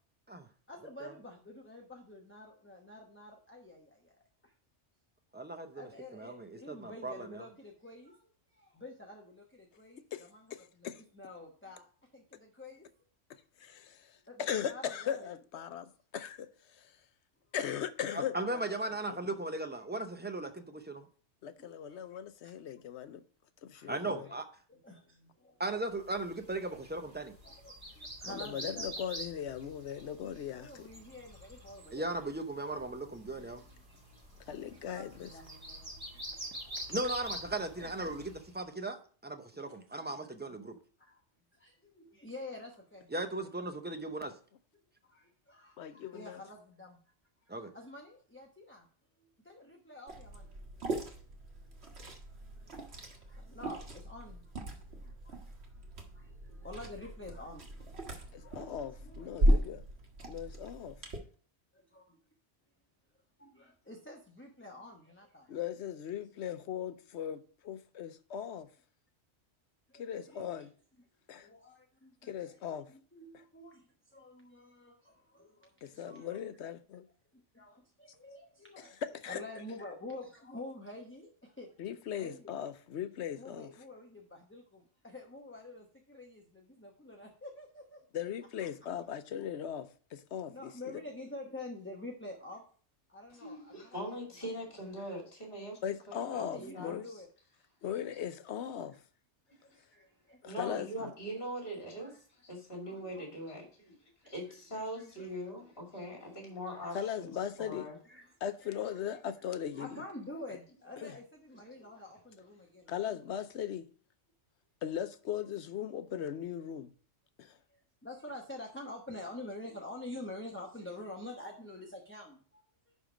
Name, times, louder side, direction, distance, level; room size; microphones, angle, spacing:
voice 1, 0.7-4.2 4.4-4.5 5.7-10.5 10.8-10.9 11.1-11.9 12.1-12.9 13.8-13.9 14.3-15.3 21.6-21.8 23.7-23.9 24.8-25.6 27.4-28.9 30.5-32.3 34.7-35.5 36.1-36.9 37.7-37.9 40.0-40.1 41.1-41.2 41.5-43.1 45.0-47.0 47.5-48.9 49.4-50.5 52.9-54.4 54.9-55.4 56.1-59.5 61.7-62.2 63.4-65.5 69.9-70.7 71.4-76.4 77.3-79.0 79.3-81.7 82.1-82.5 83.4-88.0 90.5-92.6 93.1-94.2 96.1-97.3 99.5-100.4 102.0-102.2 102.8-103.2 104.2-104.3 104.7-105.3 106.2-106.3 106.7-106.8 107.7-108.3 108.6-108.8 109.7-113.4 117.7-122.6, left 2 dB, 10° left, 0.9 m, -48 dB
voice 2, 5.3-7.4 18.3-21.0 23.9-24.4 25.6-27.3 31.9-33.7 36.9-40.7 43.1-44.3 47.5-47.7, right 2 dB, 10° right, 0.6 m, -37 dB
voice 3, 10.1-11.0 13.6-16.9 17.5-18.8 19.1-19.3 21.4-23.2 23.6-24.3 28.3-30.9 34.5-35.3 45.8-46.4 58.3-59.8 60.3-60.9 65.5-68.7 69.9-70.7 71.3-71.5 72.2-72.9 75.8-77.0 78.8-78.9 79.1-79.4 81.8-83.7 88.1-91.0 95.8-97.1 97.8-99.0 100.4-101.1 106.9-107.9 108.4-110.0 111.0-111.2 112.9-113.9 114.8-116.9 117.4-117.6, left 9 dB, 70° left, 1.0 m, -39 dB
sound 1, 26.0-38.5, right 1 dB, 30° right, 2.1 m, -46 dB
Liquid, 50.1-61.2, equal, 65° right, 1.6 m, -36 dB
voice 4, 93.3-95.8 96.1-97.1 100.4-103.9 104.3-107.3 107.6-108.0 111.8-112.0, equal, 50° left, 2.5 m, -42 dB
11.0 x 3.7 x 5.0 m
omnidirectional pair, 1.2 m